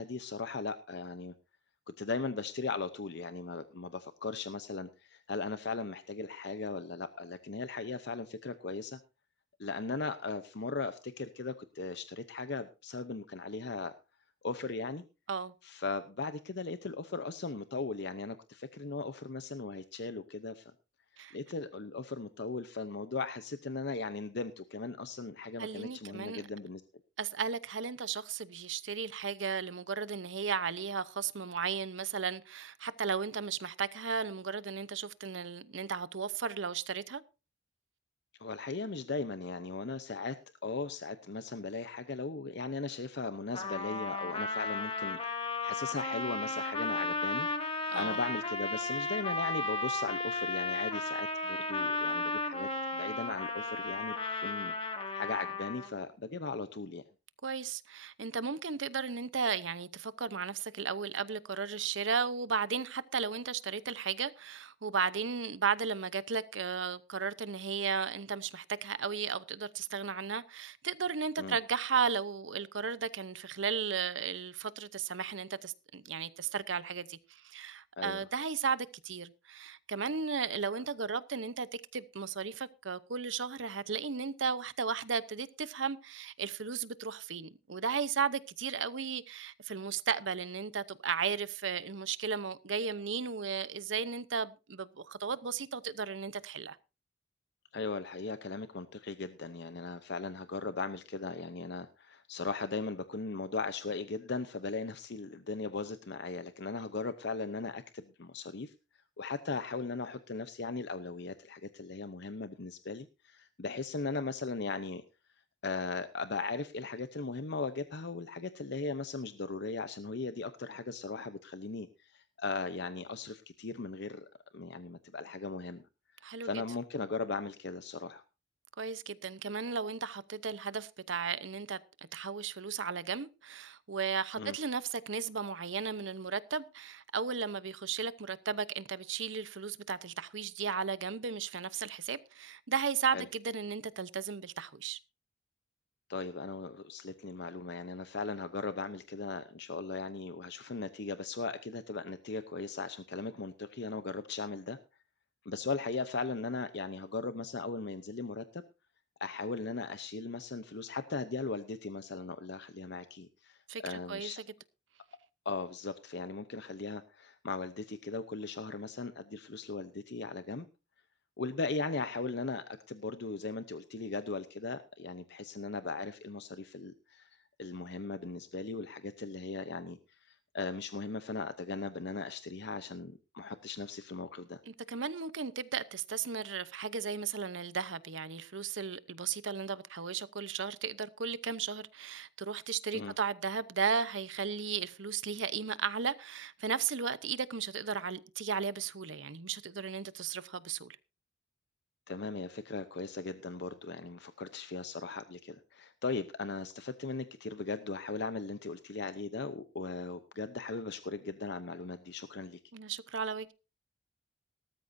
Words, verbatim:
دي الصراحة لأ، يعني كنت دايمًا باشتري على طول، يعني ما ما بافكّرش مثلًا هل أنا فعلًا محتاج الحاجة والّا لأ، لكن هي الحقيقة فعلًا فكرة كويسة، لأن أنا آآ في مرّة أفتكر كده كنت اشتريت حاجة بسبب إنه كان عليها offer يعني، آه. فبعد كده لقيت الoffer أصلًا مطوّل، يعني أنا كنت فاكر إن هو offer مثلًا وهيتشال وكده، فلقيت ال الoffer مطوّل، فالموضوع حسّيت إن أنا يعني ندمت، وكمان أصلًا حاجة ما خلّيني كانتش مهمة كمان جدًا بالنسبة لي. أسألك، هل أنت شخص بيشتري الحاجة لمجرد إن هي عليها خصم معين مثلًا، حتى لو أنت مش محتاجها، لمجرد إن أنت شُفت إن ال إن أنت هتوفّر لو اشتريتها؟ هو الحقيقة مش دايمًا يعني، هو أنا ساعات آه، ساعات مثلًا بالاقي حاجة لو يعني أنا شايفها مناسبة ليّا أو أنا فعلًا ممكن حاسسها حلوة مثلًا حاجة أنا عاجباني، أنا آه. باعمل كده، بس مش دايمًا يعني بابُص على الoffer يعني عادي ساعات برضه يعني باجيب حاجات بعيدًا عن الoffer يعني بتكون حاجة عاجباني، فباجيبها على طول يعني. كويس. أنت ممكن تقدر إن أنت يعني تفكر مع نفسك الأول قبل قرار الشراء، وبعدين حتى لو أنت اشتريت الحاجة وبعدين بعد لما جاتلك آه، قررت إن هي أنت مش محتاجها قوي أو تقدر تستغنى عنها، تقدر إن أنت إمم، ترجعها لو القرار ده كان في خلال آه، فترة السماح إن أنت تست... يعني تسترجع الحاجة دي. آآ أيوه، ده هيساعدك كتير. كمان لو أنت جرّبت إن أنت تكتب مصاريفك كل شهر، هتلاقي إن أنت واحدة، واحدة ابتديت تفهم الفلوس بتروح فين، وده هيساعدك كتير أوي في المستقبل إن أنت تبقى عارف المشكلة مو جاية منين، وإزاي إن أنت ب بخطوات بسيطة تقدر إن أنت تحلها. أيوه الحقيقة كلامِك منطقي جدًا، يعني أنا فعلًا هاجرّب أعمل كده، يعني أنا الصراحة دايمًا باكون الموضوع عشوائي جدًا، فبالاقي نفسي الدنيا باظت معايا، لكن أنا هاجرّب فعلًا إن أنا أكتب المصاريف، وحتى هاحاول إن أنا أحُط لنفسي يعني الأولويات، الحاجات اللي هي مهمة بالنسبة لي، بحيث إن أنا مثلًا يعني آآ أبقى عارف إيه الحاجات المهمة وأجيبها، والحاجات اللي هي مثلًا مش ضرورية، عشان هي دي أكتر حاجة الصراحة بتخلّيني آآ يعني أصرف كتير من غير يعني ما تبقى الحاجة مهمة، حلو فأنا جدًا. ممكن أجرّب أعمل كده الصراحة. كويس جدًا. كمان لو أنت حطيت الهدف بتاع إن أنت ت تحوّش فلوس على جنب، إمم، وحطيت لنفسك نسبة معيّنة من المرتب، أول لمّا بيخش لك مرتبك أنت بتشيل الفلوس بتاعة التحويش دي على جنب مش في نفس الحساب، ده حلو. هيساعدك جدًا إن أنت تلتزم بالتحويش. طيب أنا وصلتني المعلومة، يعني أنا فعلًا هاجرّب أعمل كده إن شاء الله يعني وهاشوف النتيجة، بس هو أكيد هتبقى النتيجة كويسة عشان كلامِك منطقي، أنا ما جرّبتش أعمل ده، بس هو الحقيقة فعلًا إن أنا يعني هاجرّب مثلًا أول ما ينزل لي مرتّب، أحاول إن أنا أشيل مثلًا فلوس حتى هادّيها لوالدتي مثلًا، أقول لها خلّيها معاكِ فكرة آآ كويسة مش جدًا. آه بالضبط، فيعني ممكن أخلّيها مع والدتي كده وكل شهر مثلًا أدّي الفلوس لوالدتي على جنب والباقي يعني هاحاول إن أنا أكتب برضه زي ما أنتِ قُلتِ لي جدول كده، يعني بحيث إن أنا أبقى عارف إيه المصاريف ال المهمة بالنسبة لي، والحاجات اللي هي يعني آآ مش مهمة، فأنا أتجنب إن أنا أشتريها عشان ما أحطّش نفسي في الموقف ده. أنت كمان ممكن تبدأ تستثمر في حاجة زي مثلًا الدهب، يعني الفلوس ال البسيطة اللي أنت بتحوّشها كل شهر تقدر كل كام شهر تروح تشتري إمم، قطعة دهب، ده هيخلّي الفلوس ليها قيمة أعلى، في نفس الوقت إيدك مش هتقدر عل تيجي عليها بسهولة، يعني مش هتقدر إن أنت تصرفها بسهولة. تمام، هي فكرة كويسة جدًا برضه، يعني ما فكّرتش فيها الصراحة قبل كده. طيب أنا استفدت منِّك كتير بجد، وهاحاول أعمل اللي أنتِ قُلتِ لي عليه ده، و وبجد حابب أشكرِك جدًا على المعلومات دي، شكرًا ليكِ. لا شكر على واجب.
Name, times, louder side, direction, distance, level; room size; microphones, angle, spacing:
voice 1, 0.0-1.3 2.0-9.0 9.6-13.9 14.4-15.0 15.6-20.7 21.3-26.8 38.4-40.4 40.6-45.2 45.4-54.7 55.1-57.0 71.4-71.6 78.0-78.2 97.7-108.7 109.2-115.0 115.6-124.3 124.5-125.8 126.4-128.2 134.4-134.6 143.1-143.3 146.1-154.8 155.4-158.6 159.2-164.4 165.4-170.7 171.4-184.6 192.9-193.1 202.1-212.6, left 4 dB, 65° left, 0.8 m, -38 dB
voice 2, 25.6-26.4 27.2-37.2 47.9-48.2 57.4-96.8 126.2-126.5 128.8-131.8 132.1-145.0 163.7-164.3 184.7-201.0 212.7-213.5, right 6 dB, 85° right, 0.9 m, -35 dB
Trumpet, 43.5-56.0, left 3 dB, 30° left, 2.3 m, -34 dB
18.0 x 13.0 x 2.7 m
head